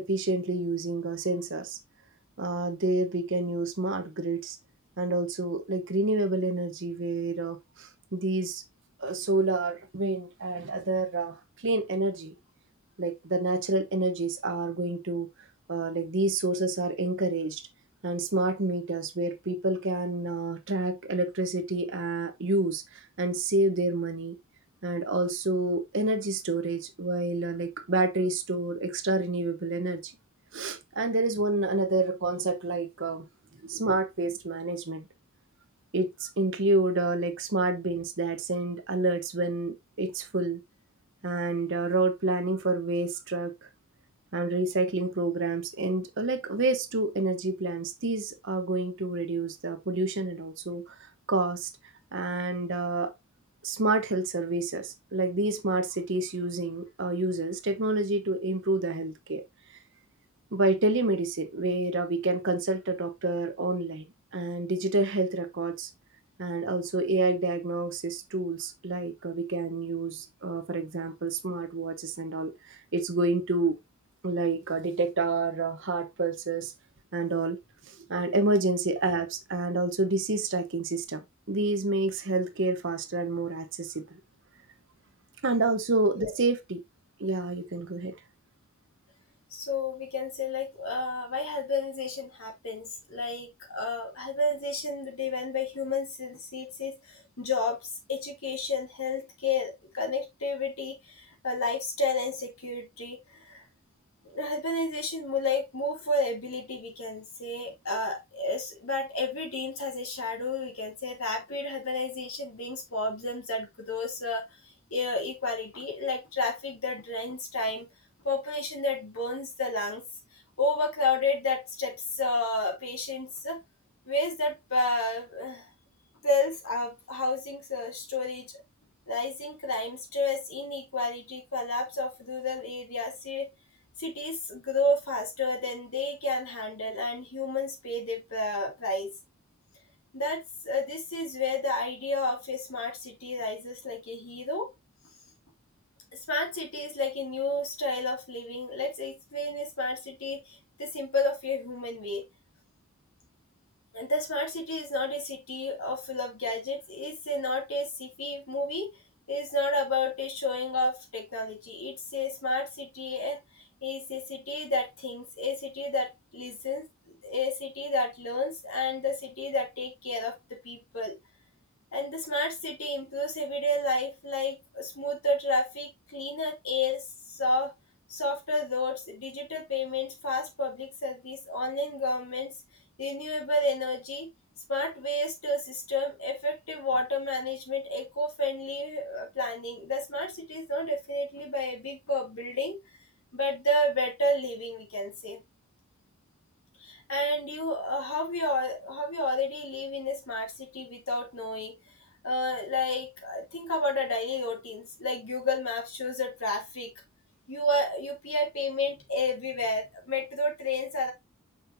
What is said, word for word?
efficiently using uh, sensors. Uh, there we can use smart grids and also like renewable energy where uh, these uh, solar, wind, and other uh, clean energy like the natural energies are going to uh, like these sources are encouraged, and smart meters where people can uh, track electricity uh, use and save their money, and also energy storage while uh, like batteries store extra renewable energy. And there is one another concept like uh, smart waste management. It's include uh, like smart bins that send alerts when it's full, and uh, road planning for waste truck and recycling programs, and uh, like waste to energy plants. These are going to reduce the pollution and also cost. And uh, smart health services like these smart cities using uh, uses technology to improve the healthcare by telemedicine where uh, we can consult a doctor online, and digital health records, and also A I diagnosis tools like uh, we can use uh, for example smart watches and all. It's going to like uh, detect our uh, heart pulses and all, and emergency apps and also disease tracking system. These makes healthcare faster and more accessible. And also the safety. Yeah, you can go ahead. So we can say like uh, why urbanization happens, like uh, urbanization driven by human seeds is jobs, education, healthcare, connectivity, uh, lifestyle and security. Urbanization more like move for ability, we can say, uh, yes, but every dreams has a shadow, we can say. Rapid urbanization brings problems that grows uh, e- equality, like traffic that drains time, population that burns the lungs, overcrowded that steps uh, patients, waste that uh, pills up housing uh, storage, rising crime, stress, inequality, collapse of rural areas. Ci- Cities grow faster than they can handle, and humans pay the pr- price. That's uh, This is where the idea of a smart city rises like a hero. Smart city is like a new style of living. Let's explain a smart city the simple of a human way. And the smart city is not a city of full of gadgets. It's a, not a sci-fi movie. It's not about a showing off technology. It's a smart city. eh, Is a city that thinks, a city that listens, a city that learns, and the city that take care of the people. And the smart city improves everyday life like smoother traffic, cleaner air, so- softer roads, digital payments, fast public service, online governments, renewable energy, smart waste system, effective water management, eco-friendly uh, planning. The smart city is not definitely by a big uh, building, but the better living, we can say. And you uh, how we all how we already live in a smart city without knowing, uh, like uh, think about our daily routines, like Google Maps shows the traffic, you are U P I payment everywhere, metro trains are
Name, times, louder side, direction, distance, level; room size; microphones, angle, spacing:
voice 1, 0.0-1.8 2.4-4.6 5.0-8.6 9.0-11.4 11.6-12.3 13.0-15.3 15.7-17.6 18.0-24.3 24.8-30.1 30.5-33.2 33.6-35.1 35.9-40.6 41.2-43.5 44.3-50.9 51.3-51.7 52.1-53.1 53.6-59.4 59.7-59.8 60.5-64.0 64.3-65.9 66.4-73.7 74.2-76.7 77.1-77.6 77.9-81.2 81.5-84.2 85.4-86.8 87.2-88.1, right 2 dB, 60° right, 1.0 m, -28 dB
voice 2, 89.5-103.6 104.2-114.4 114.9-117.9 118.2-120.0 120.6-123.6 124.1-125.7 126.2-128.5 129.1-133.5 134.0-139.1 140.1-144.7 146.1-152.2 153.9-158.9 159.3-163.4 163.8-166.9 167.2-171.2 171.9-177.7 178.1-182.5 183.0-184.3 184.7-192.8 193.3-195.4 196.8-201.8 202.2-206.9 207.5-211.1, left 2 dB, 75° left, 2.5 m, -31 dB
6.4 x 5.4 x 2.7 m
head